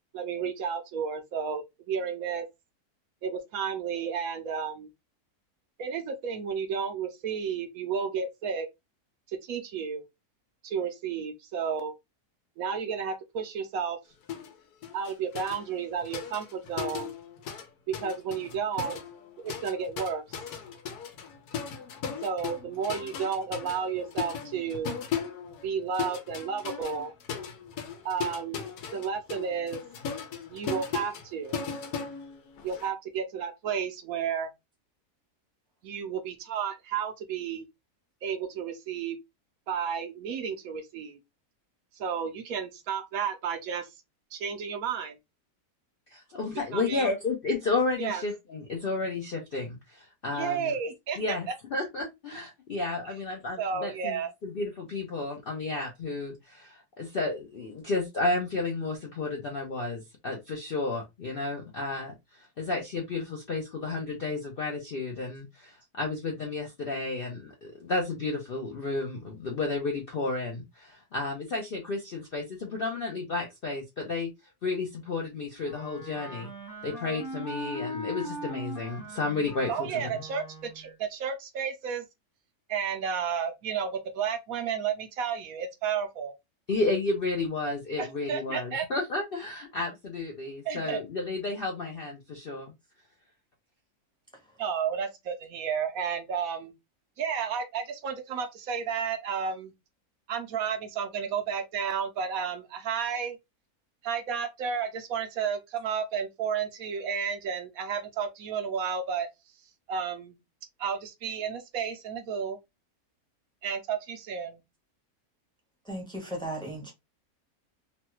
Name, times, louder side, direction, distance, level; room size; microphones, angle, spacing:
voice 1, 0.1-2.4 3.2-4.9 5.8-8.7 9.3-10.0 10.6-11.9 12.6-14.0 14.9-17.1 17.9-19.0 19.4-20.2 22.2-25.0 25.6-27.1 28.0-28.6 28.9-29.8 30.5-31.6 32.6-34.5 35.8-37.7 38.2-39.2 39.7-41.2 42.0-43.9 44.3-45.2 46.7-47.1 48.0-48.2 50.3-51.4 53.6-54.3 79.7-82.0 82.7-86.3 88.0-88.9 90.7-91.0 94.6-96.7 97.2-99.7 100.3-103.4 104.0-109.3 109.9-110.4 110.8-112.6 113.6-114.6, right 6 dB, 75° right, 1.0 m, -32 dB
sound 1, 14.3-14.5 14.8-17.7 17.9-32.9, left 7 dB, 90° left, 1.2 m, -37 dB
voice 2, 46.1-50.8 51.2-74.3 74.6-76.5 76.8-80.2 86.7-92.7, left 3 dB, 60° left, 0.6 m, -32 dB
Wind instrument woodwind instrument, 75.6-81.0, equal, 40° left, 1.0 m, -40 dB
voice 3, 115.9-116.9, right 1 dB, 5° left, 0.7 m, -36 dB
3.1 x 2.2 x 2.9 m
omnidirectional pair, 1.6 m